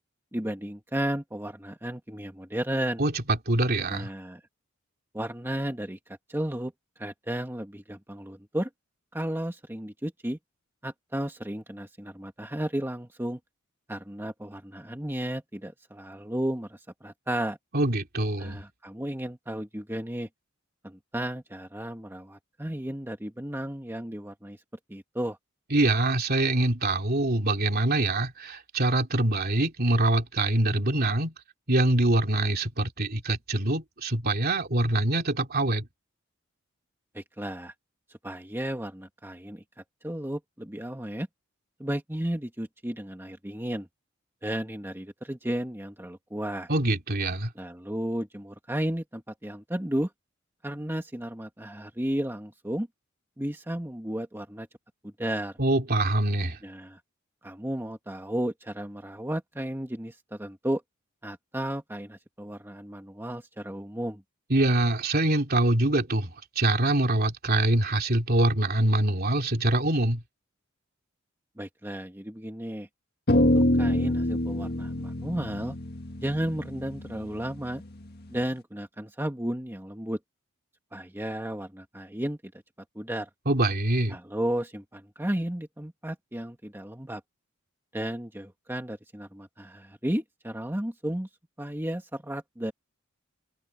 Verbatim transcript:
dibandingkan pewarnaan kimia modern. Oh, cepat pudar ya? Nah, warna dari cat celup kadang lebih gampang luntur kalau sering dicuci atau sering kena sinar matahari langsung karena pewarnaannya tidak selalu meresap rata. Oh gitu. Nah, kamu ingin tahu juga nih tentang cara merawat kain dari benang yang diwarnai seperti itu. Iya, saya ingin tahu bagaimana ya cara terbaik merawat kain dari benang yang diwarnai seperti ikat celup supaya warnanya tetap awet. Baiklah, supaya warna kain ikat celup lebih awet, sebaiknya dicuci dengan air dingin dan hindari deterjen yang terlalu kuat. Oh gitu ya. Lalu jemur kain di tempat yang teduh karena sinar matahari langsung bisa membuat warna cepat pudar. Oh, paham nih. Nah, kamu mau tahu cara merawat kain jenis tertentu atau kain hasil pewarnaan manual secara umum? Iya, saya ingin tahu juga tuh cara merawat kain hasil pewarnaan manual secara umum. Baiklah, jadi begini. Untuk kain hasil pewarnaan manual, jangan merendam terlalu lama dan gunakan sabun yang lembut supaya warna kain tidak cepat pudar. Oh baik. Lalu simpan kain di tempat yang tidak lembab dan jauhkan dari sinar matahari secara langsung supaya serat dan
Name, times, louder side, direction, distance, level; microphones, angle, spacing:
voice 1, 0.3-3.0 3.9-4.4 5.1-6.7 7.0-8.7 9.1-10.4 10.8-13.4 13.9-17.6 18.4-20.3 20.8-24.6 24.9-25.4 37.1-37.7 38.1-39.6 40.0-41.3 41.8-43.9 44.4-46.7 47.5-50.1 50.6-52.9 53.4-54.7 55.0-55.6 56.6-57.0 57.4-60.8 61.2-64.2 71.6-72.9 73.3-75.7 76.2-77.8 78.3-80.2 80.9-82.4 82.9-83.3 84.1-87.2 87.9-91.3 91.6-92.7, right 1 dB, 10° right, 1.7 m, -33 dB
voice 2, 3.0-4.1 17.7-18.6 25.7-31.3 31.7-35.9 46.7-47.5 55.6-56.6 64.5-70.2 83.5-84.2, right 1 dB, 45° right, 3.1 m, -24 dB
sound 1, 73.3-77.8, left 1 dB, 50° left, 1.8 m, -26 dB
head